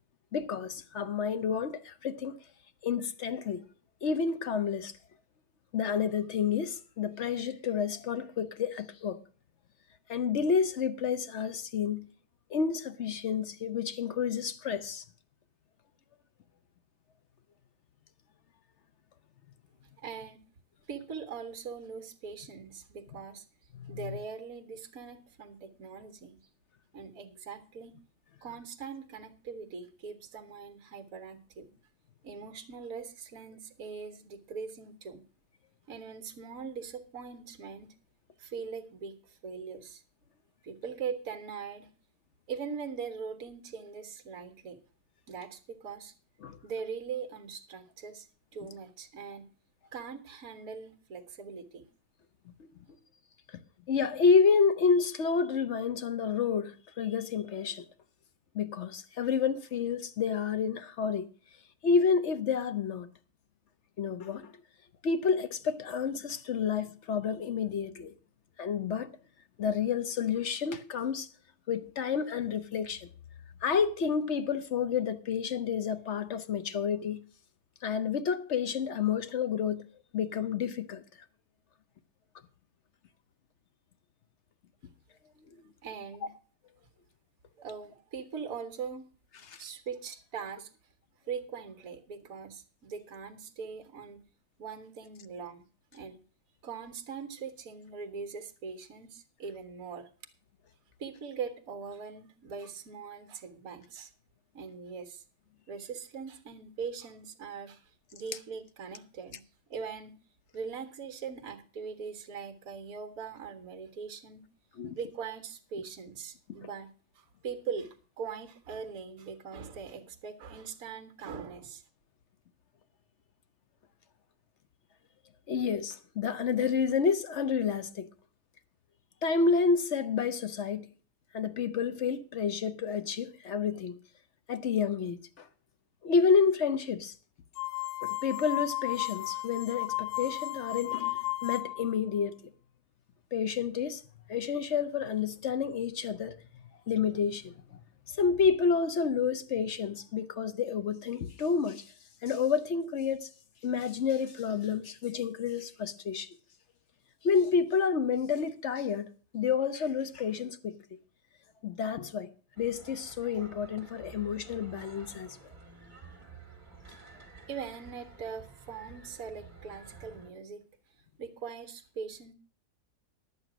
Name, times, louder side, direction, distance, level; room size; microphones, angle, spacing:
voice 1, 0.3-2.4 2.8-3.6 4.0-4.9 5.7-9.2 10.1-12.1 12.5-15.0 46.4-46.6 53.9-57.8 58.5-61.3 61.8-63.1 64.0-64.5 65.0-68.1 68.6-69.1 69.6-71.3 71.7-73.1 73.6-77.2 77.8-79.9 80.1-81.0 89.5-89.6 114.8-115.0 125.5-128.1 129.2-130.9 131.3-134.0 134.5-135.5 136.0-137.1 138.0-142.4 143.3-144.0 144.3-146.4 146.9-147.6 148.1-151.8 152.2-153.3 153.6-156.3 157.2-160.8 161.6-162.3 162.6-165.4, left 6 dB, 55° left, 0.9 m, -29 dB
voice 2, 20.0-20.4 20.9-23.4 23.9-26.4 26.9-27.9 28.4-31.7 32.2-35.2 35.9-37.9 38.4-40.0 40.6-41.9 42.5-44.8 45.3-46.1 46.6-48.3 48.5-49.5 49.9-51.9 85.8-86.3 87.6-89.1 89.6-90.7 91.3-94.2 94.6-96.2 96.6-100.1 101.0-104.1 104.5-105.2 105.7-110.1 110.5-114.4 115.0-121.8 167.5-170.6 171.2-172.3, right 6 dB, 60° right, 1.6 m, -41 dB
sound 1, 137.6-141.9, left 20 dB, 80° left, 1.4 m, -34 dB
sound 2, 162.6-170.3, right 4 dB, 30° right, 1.9 m, -51 dB
11.0 x 8.5 x 6.0 m
omnidirectional pair, 1.8 m